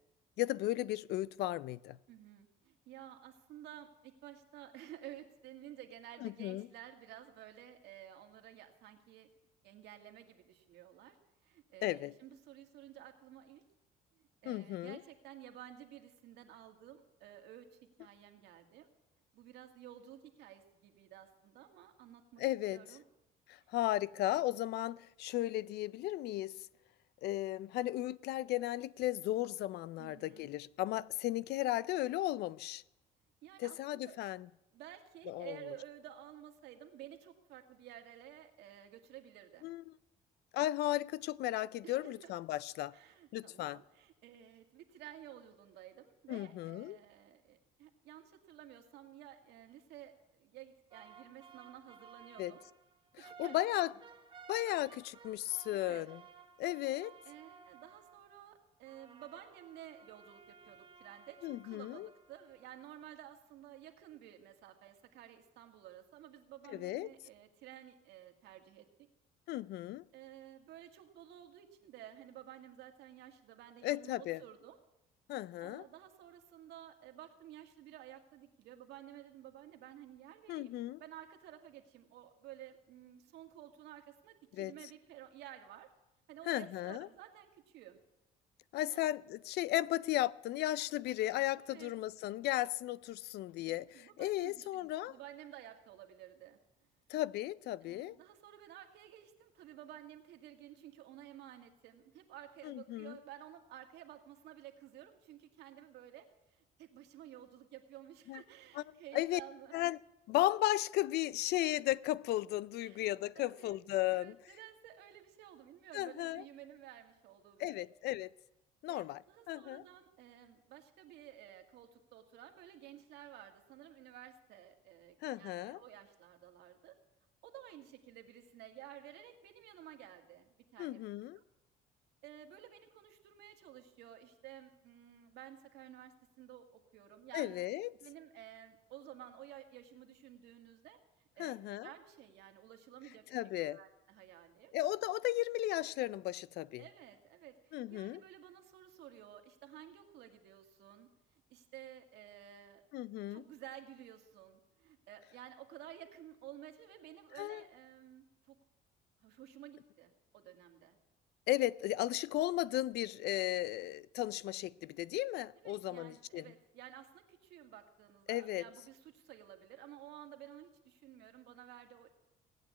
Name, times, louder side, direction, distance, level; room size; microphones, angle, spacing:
voice 1, 0.4-2.0 6.2-6.7 11.8-12.1 14.5-15.0 22.4-22.8 23.5-26.6 27.2-32.8 33.6-34.5 35.3-35.6 39.6-39.9 40.5-42.9 43.3-43.8 46.3-47.0 52.4-52.5 53.4-53.9 54.5-56.2 56.6-57.1 61.4-62.1 66.7-67.1 69.5-70.0 73.8-74.4 75.3-75.8 80.5-81.0 84.6-84.7 86.5-87.1 88.7-93.9 94.2-95.1 97.1-98.2 102.6-103.1 108.3-108.4 108.8-108.9 109.1-109.4 109.7-110.0 110.3-114.4 115.9-116.4 117.6-118.3 118.8-119.2 119.5-119.8 125.2-125.8 130.8-131.4 137.3-137.9 141.4-141.9 143.3-143.8 144.7-146.8 147.7-148.2 152.9-153.4 157.4-157.6 161.5-166.5 168.3-168.6, left 15 dB, 75° left, 0.5 m, -35 dB
voice 2, 2.1-9.3 9.6-11.2 11.4-13.6 14.2-18.9 19.3-22.4 22.7-23.1 23.6-23.7 30.0-30.5 33.4-34.2 34.7-39.7 41.8-42.3 42.9-52.7 53.2-53.8 55.7-56.1 56.8-68.9 70.1-74.8 75.6-85.9 86.3-88.0 88.8-89.0 91.5-91.9 93.6-96.6 97.8-109.9 112.8-113.1 113.4-113.8 114.1-117.9 118.9-127.0 127.4-131.0 131.4-131.5 132.2-137.6 138.0-141.0 141.4-144.7 146.8-152.8 153.3-158.6 159.2-161.0 165.6-172.1, right 12 dB, 80° right, 2.0 m, -53 dB
sound 1, 50.9-58.4 58.9-62.9, right 6 dB, 30° right, 1.9 m, -57 dB
17.5 x 9.0 x 8.4 m
cardioid pair, 110°, 17 cm